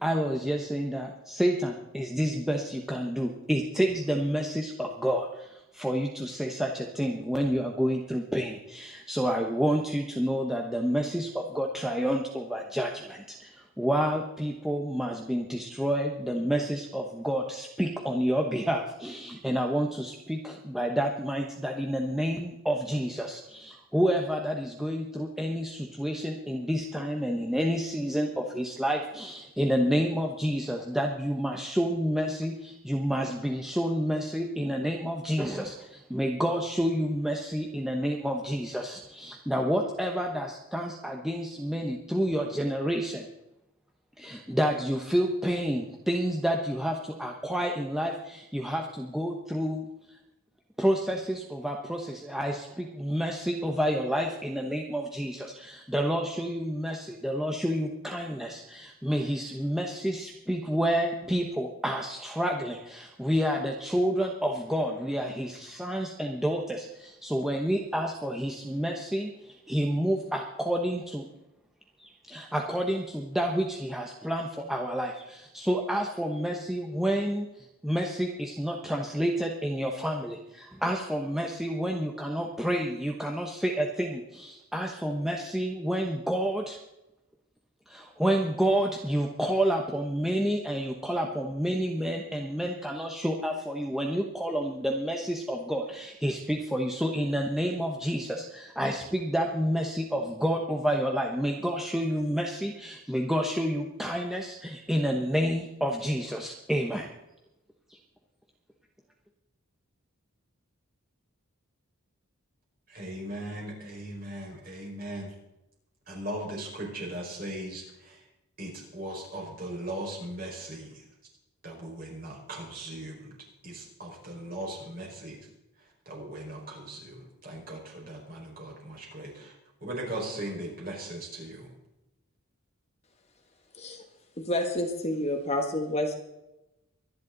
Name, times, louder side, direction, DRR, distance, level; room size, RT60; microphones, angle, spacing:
voice 1, 0.0-43.3 44.2-50.2 50.8-71.3 72.0-86.8 87.9-107.1 107.9-108.0, equal, ahead, 1 dB, 1.0 m, -29 dB
voice 2, 112.9-115.3 116.1-118.3 118.6-121.0 121.6-123.3 123.6-125.5 125.8-129.6 129.8-131.7, right 1 dB, 40° right, -2 dB, 5.4 m, -38 dB
voice 3, 134.4-136.1, left 1 dB, 30° left, 4 dB, 1.6 m, -29 dB
24.0 x 10.5 x 4.0 m, 0.92 s
head